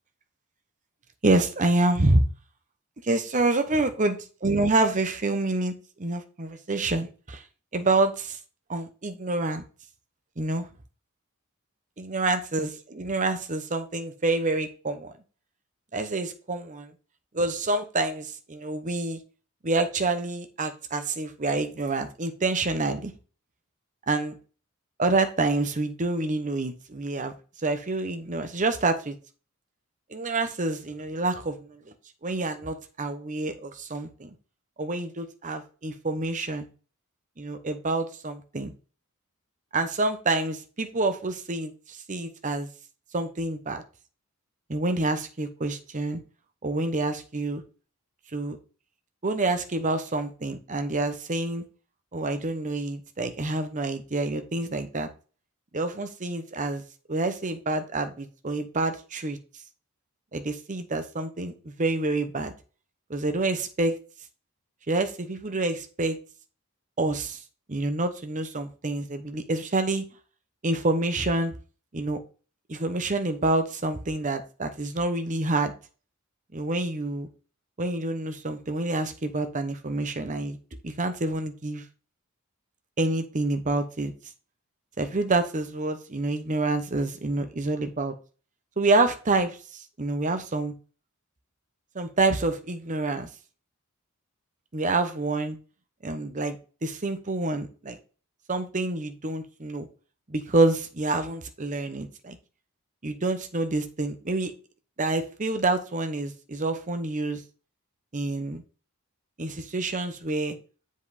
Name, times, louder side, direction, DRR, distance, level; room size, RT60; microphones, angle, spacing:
voice 1, 1.2-2.2 3.0-5.7 6.0-7.4 7.7-8.4 8.7-9.6 10.4-10.7 12.0-15.1 15.9-16.9 17.3-19.2 19.6-23.1 24.1-24.3 25.0-27.3 27.6-29.1 30.1-31.7 32.2-34.3 34.8-36.7 37.4-38.7 39.7-41.7 42.1-42.7 43.1-43.8 44.7-46.2 46.6-47.6 48.3-48.6 49.2-51.6 52.1-55.1 55.7-56.8 57.1-59.4 60.3-61.5 61.8-62.5 63.1-64.0 64.9-66.2 67.0-67.4 67.7-70.0 70.6-71.5 71.9-72.2 72.7-75.7 76.5-77.3 77.8-80.6 80.8-81.8 83.0-84.1 85.0-88.1 88.8-90.7 91.9-93.3 94.7-95.6 96.0-98.0 98.5-99.9 100.3-102.4 103.0-104.5 105.0-107.4 108.1-108.6 109.4-110.6, right 2 dB, 35° right, 8 dB, 0.9 m, -27 dB
7.6 x 5.1 x 4.1 m, 0.36 s
head